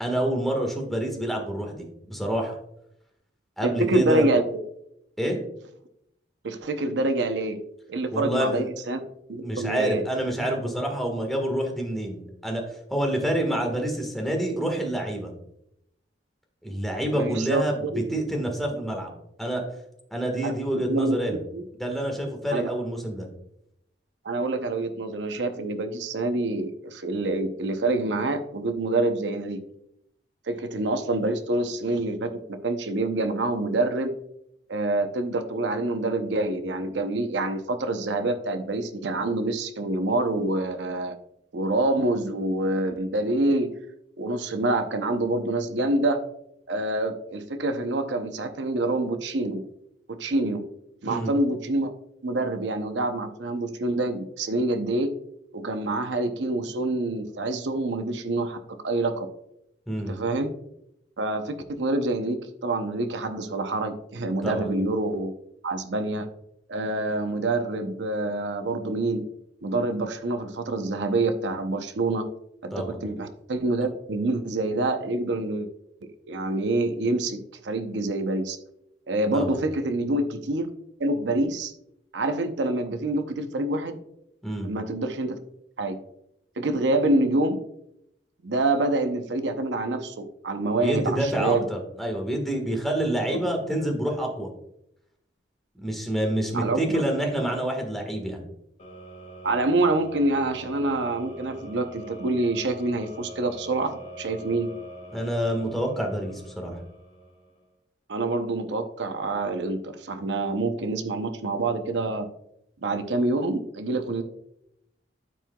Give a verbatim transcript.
انا اول مره اشوف باريس بيلعب بالروح دي بصراحه. قبل تفتكر ده رجع كده ايه تفتكر ده رجع ليه؟ ايه اللي فرق مع باقي والله السنه مش عارف، البرتغال؟ انا مش عارف بصراحه هما جابوا الروح دي منين. انا هو اللي فارق مع باريس السنه دي روح اللعيبه. اللعيبه كلها بسبب بتقتل نفسها في الملعب. انا انا دي دي وجهه نظري انا. ده اللي انا شايفه فارق اول موسم ده. انا اقول لك على وجهه نظري، انا شايف ان باجي السنه دي في اللي, اللي فارق معاه وجود مدرب زي انريكي. فكره ان اصلا باريس طول السنين اللي فاتت ما كانش بيبقى معاهم مدرب آه تقدر تقول عليه انه مدرب جيد. يعني قبليه، يعني الفتره الذهبيه بتاعت باريس اللي كان عنده ميسي ونيمار و- آه، وراموس ومبابي، ونص الملعب كان عنده برضه ناس جامده. آه الفكره في ان هو كان ساعتها مين بيدربهم؟ بوتشينو بوتشينيو مع احترامي امم بوتشينيو مدرب يعني، وقعد مع توتنهام بوتشينيو ده سنين قد ايه، وكان معاه هاري كين وسون في عزهم وما قدرش ان هو يحقق اي لقب. انت امم فاهم؟ ففكره مدرب زي انريكي، طبعا انريكي حدث ولا حرج مدرب طبعا. اليورو مع اسبانيا. آه مدرب آه برضه مين مدرب برشلونه في الفتره الذهبيه بتاع برشلونه. انت كنت طبعا. محتاج مدرب جديد زي ده يقدر انه يعني ايه يمسك فريق زي باريس. آه برضه طبعا. فكره النجوم الكتير كانوا في باريس. عارف انت لما يبقى في نجوم كتير في فريق واحد ما امم تقدرش انت تعمل حاجه. فكره غياب النجوم ده بدأ ان الفريق يعتمد على نفسه، على المواهب، بيدي على دافع الشباب، اكتر. ايوه بيدي بيخلي اللعيبه بتنزل بروح اقوى. مش م- مش على العموم. متكله ان احنا معانا واحد لعيب يعني. على العموم انا ممكن يعني عشان انا ممكن اقفل دلوقتي، انت تقول لي شايف مين هيفوز كده بسرعه؟ شايف مين؟ انا متوقع باريس بصراحه. انا برضو متوقع آه، الانتر. فاحنا ممكن نسمع الماتش مع بعض كده بعد كام يوم، اجي لك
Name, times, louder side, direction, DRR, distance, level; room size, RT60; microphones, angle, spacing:
voice 1, 0.0-2.6 3.6-4.3 5.2-5.4 8.1-8.7 9.4-12.6 12.9-15.3 16.6-19.1 19.4-19.6 20.1-21.4 21.8-23.3 51.0-51.3 59.9-60.1 64.4-64.7 72.7-73.0 79.3-79.6 84.4-84.7 90.8-94.5 95.8-98.4 105.1-106.8, right 1 dB, ahead, 1 dB, 1.5 m, -27 dB
voice 2, 3.6-4.4 6.4-7.6 7.9-9.0 9.3-10.0 17.1-18.0 20.4-21.7 22.5-22.7 24.2-29.6 30.5-34.1 34.7-41.2 41.5-43.7 44.2-46.2 46.7-49.6 50.1-50.6 51.0-51.9 52.2-55.1 55.5-58.6 58.8-59.3 60.1-60.5 61.2-65.3 65.6-66.3 66.7-69.2 69.6-72.3 72.6-75.7 76.3-78.6 79.1-80.7 81.0-81.7 82.1-83.9 84.6-85.4 85.8-86.0 86.6-87.6 88.4-91.6 93.3-93.4 96.5-97.0 99.4-104.7 108.1-112.3 112.8-114.2, right 2 dB, 80° right, 7 dB, 0.7 m, -26 dB
sound 1, 98.8-107.7, right 1 dB, 40° left, 1.5 m, -44 dB
12.5 x 4.6 x 2.3 m, 0.77 s
head